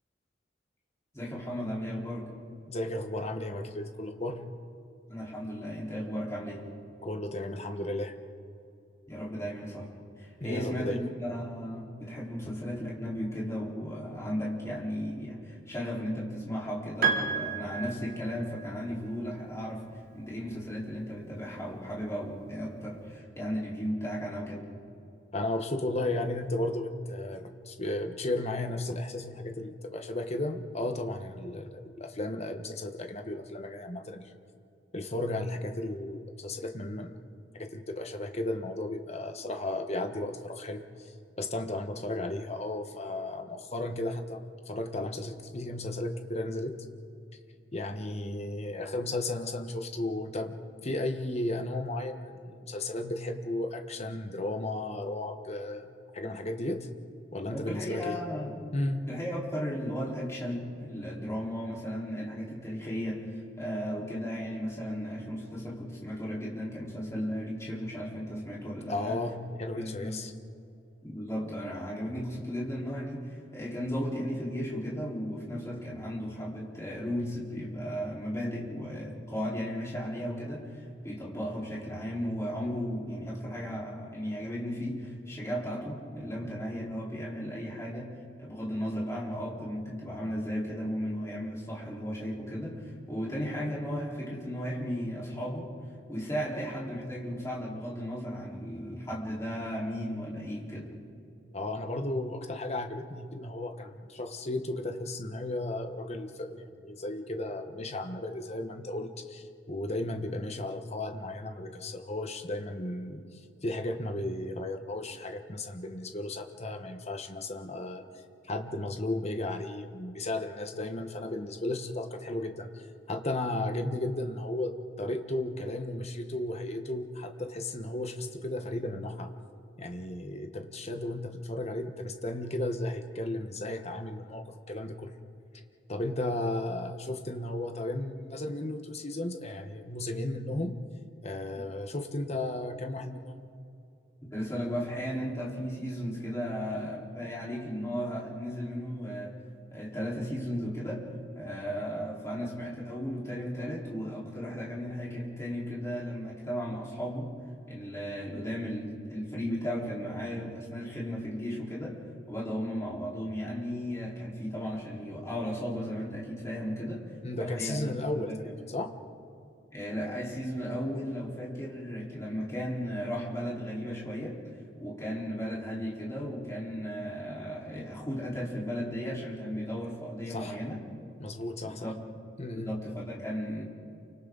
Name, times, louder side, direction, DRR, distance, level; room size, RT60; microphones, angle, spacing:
voice 1, 1.1-2.3 5.1-6.6 9.1-9.9 10.2-19.8 20.1-24.7 57.5-58.5 59.1-69.2 69.8-70.2 71.0-88.1 88.4-95.7 96.1-100.9 144.3-149.3 149.7-151.0 151.3-157.3 157.7-162.0 162.3-167.0 167.4-168.3 169.7-174.5 174.8-180.8 181.6-182.0 182.5-183.6, equal, 15° left, -5 dB, 4.4 m, -35 dB
voice 2, 2.7-4.4 7.0-8.1 10.4-11.0 25.3-34.3 34.9-37.2 37.5-44.4 44.7-46.8 47.7-50.5 50.8-56.9 57.3-58.2 58.7-59.1 68.9-70.3 101.5-118.0 118.4-129.3 129.8-135.1 135.9-140.8 141.2-143.5 167.2-168.9 180.3-180.6 181.2-181.9 182.4-182.7, left 1 dB, 35° left, 6 dB, 1.3 m, -34 dB
Piano, 17.0-18.7, right 5 dB, 55° right, 3.0 m, -31 dB
29.0 x 25.5 x 4.1 m, 2.7 s
head